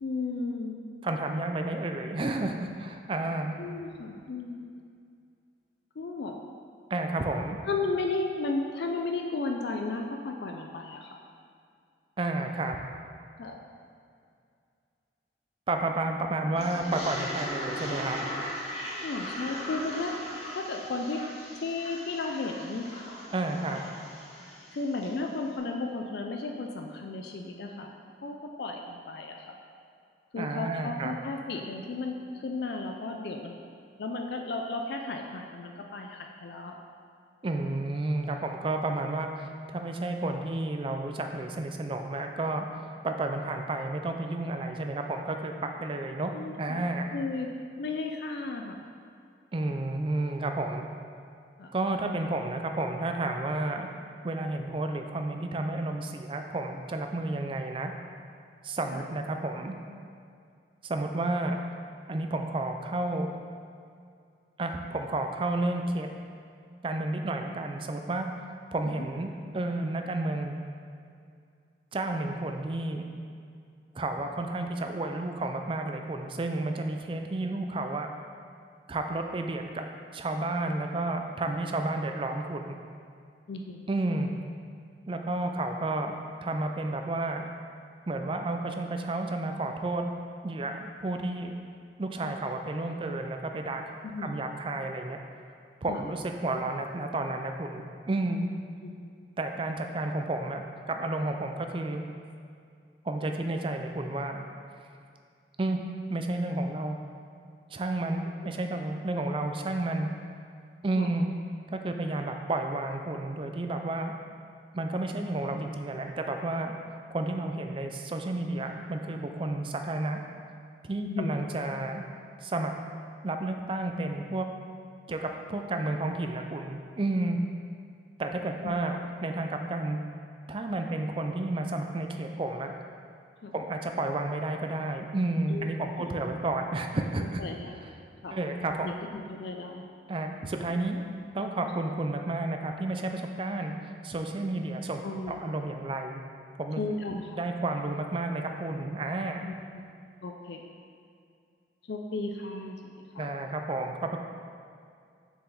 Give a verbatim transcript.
อืม คำถามยากไหมไม่เอ่ย? อา นั่นน่ะค่ะ อืม ก็ อา ครับผม ถ้ามันไม่ได้ มัน ถ้ามันไม่ได้กวนใจมาก ก็ปล่อย ๆ มันไปอะค่ะ อา ครับ ค่ะ ประ ประมาณ ประมาณว่า ปล่อย ๆ มันไปเลยใช่ไหมครับ? ค่ะ ใช่ คือถ้า ถ้าเกิดคนที่ ที่ ที่เราเห็น อา ครับ คือหมายถึงถ้าคนคนนั้นบุคคลคนนั้นไม่ใช่คนสำคัญในชีวิตอะค่ะ ก็ ก็ปล่อยมันไปอะค่ะ คอืา อเขา เขา เขครัาบ แค่ฟีดหนึ่งที่มันขึ้นมา แล้วก็เดี๋ยวมัน แล้วมันก็ เรา เราแค่ไถผ่านมัน มันก็ไป หายไปแล้วอะ อืม ครับผม ก็ประมาณว่า ถ้าไม่ใช่คนที่เรารู้จักหรือสนิทสนมอะ ก็ปล่อย ๆ มันผ่านไป ไม่ต้องไปยุ่งอะไรใช่ไหมครับผม? ก็คือปัดไปเลยเนาะ ใช่อา ค่ะ คือไม่ให้ค่าอะค่ะ อืม ครับผม ค่ก็ะ ถ้าเป็นผมนะครับผม ถ้าถามว่า เวลาเห็นโพสต์หรือคอมเมนต์ที่ทำให้อารมณ์เสีย ผมจะรับมือยังไงนะ สมคมุ่ะ ตินะครับผม สมมุติว่า อันนี้ผมขอเข้า อะ ผมขอเข้าเรื่องเคสการเมืองนิดหน่อยแล้วกัน สมมุติว่าผมเห็น อือฮึ เออ นักการเมือง เจ้าหนึ่งคนที่เขาอะค่อนข้างที่จะอวยลูกเขามาก ๆ เลยคุณ ซึ่งมันจะมีเคสที่ลูกเขาอะขับรถไปเบียดกับชาวบ้าน แล้วก็ทำให้ชาวบ้านเดือดร้อนคุณ อือฮึ อืม แล้วก็เขาก็ทำมาเป็นแบบว่า เหมือนว่าเอากระชงกระเช้าจะมาขอโทษเหยื่อผู้ที่ลูกชายเขาอะไปล่วงเกิน แล้วก็ไปด่าเขาคอือฮึ ำหยาบคาย อะไรอย่างเงี้ย ผค่มะ รู้สึกหัวร้อน ณ ณ ตอนนั้นนะคุณ อืม อืม แต่การจัดการของผมอะกับอารมณ์ของผม ก็คือ ผมจะคิดในใจเลยคุณว่า อืม ไม่ใช่เรื่องของเรา ช่างมัน ไม่ใช่ต้องเรื่องของเรา ช่างมัน อืม ค่ะ ก็คือพยายามแบบปล่อยวางคุณ โดยที่แบบว่า มันก็ไม่ใช่เรื่องของเราจริง ๆ อะแหละ แต่แบบว่าคนที่เราเห็นใน Social Media มันคือบุคคลสาธารณะที่กอืำลังม จะสมัครรับเลือกตั้งเป็นพวก เกี่ยวกับพวกการเมืองท้องถิ่นน่ะคุณ อืม แต่ถ้าเกิดว่าในทางกลับกัน ถ้ามันเป็นคนที่มาสมัครในเขตผมอะ ค่ผะ มอาจจะปล่อยวางไม่ได้ก็ได้ อืม อือันนี้ผมพูดเผื่อไว้ก่อน ม เข้าใจได้ ค่ะ เออ ครับผม อันนี้ก็พอเข้าใจได้ อา สุดท้ายนี้ต้องขอบคุณคุณมาก ๆ นะครับ ที่มาแชร์ประสบการณ์ Social Media ส่งผลต่ออารมณ์อย่างไร ผมรเชู่้นสึกกันค่ได้ะ ความรู้มาก ๆ เลยครับคุณ อา อือฮึ โอเค โชคดีค่ะ สวัสดีคอ่า ะ ครับผม ขอบพระ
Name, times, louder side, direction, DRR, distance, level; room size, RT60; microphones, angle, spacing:
voice 1, 0.0-0.8 3.6-4.7 6.0-6.4 7.7-11.2 13.4-13.6 19.0-20.2 20.5-21.2 21.6-22.9 24.7-27.9 28.2-29.6 30.3-33.6 34.0-36.8 46.3-46.8 47.1-47.5 47.8-48.8 51.6-51.7 58.9-59.0 69.0-69.1 83.5-83.9 94.0-94.5 95.9-96.0 98.8-99.3 111.0-111.1 121.0-121.3 128.6-128.7 133.4-133.5 135.5-135.7 136.0-136.1 137.2-137.8 138.2-138.3 138.8-139.8 145.0-145.3 146.8-147.4 149.5-149.8 150.2-150.6 151.9-153.3, left 3 dB, 65° left, 3 dB, 0.4 m, -34 dB
voice 2, 1.0-3.5 6.9-7.6 12.2-12.8 15.7-18.2 23.3-23.8 30.4-31.1 37.4-45.5 45.8-46.3 46.6-47.1 49.5-50.9 51.7-53.9 54.2-57.9 58.6-59.8 60.8-61.6 62.1-63.3 64.6-66.1 66.8-68.4 68.7-70.5 71.9-73.0 73.9-78.1 78.9-79.8 80.1-82.8 83.9-84.3 85.1-86.2 86.4-87.5 88.1-90.0 90.4-91.5 92.0-95.2 95.8-98.4 99.4-102.0 103.0-104.4 105.6-105.8 106.1-107.0 107.7-110.1 110.8-111.3 111.7-114.1 114.7-116.8 117.1-120.2 120.8-122.0 122.4-122.7 123.2-124.5 125.1-127.4 128.2-130.0 130.5-132.7 133.5-137.4 138.3-138.9 140.1-141.0 141.3-145.0 145.3-146.2 146.6-146.8 147.3-149.4 153.2-154.2, right 2 dB, 30° right, 5 dB, 0.4 m, -31 dB
Toilet flush, 16.6-25.1, equal, 35° left, 1.2 m, -38 dB
6.6 x 4.8 x 3.9 m, 2.3 s
head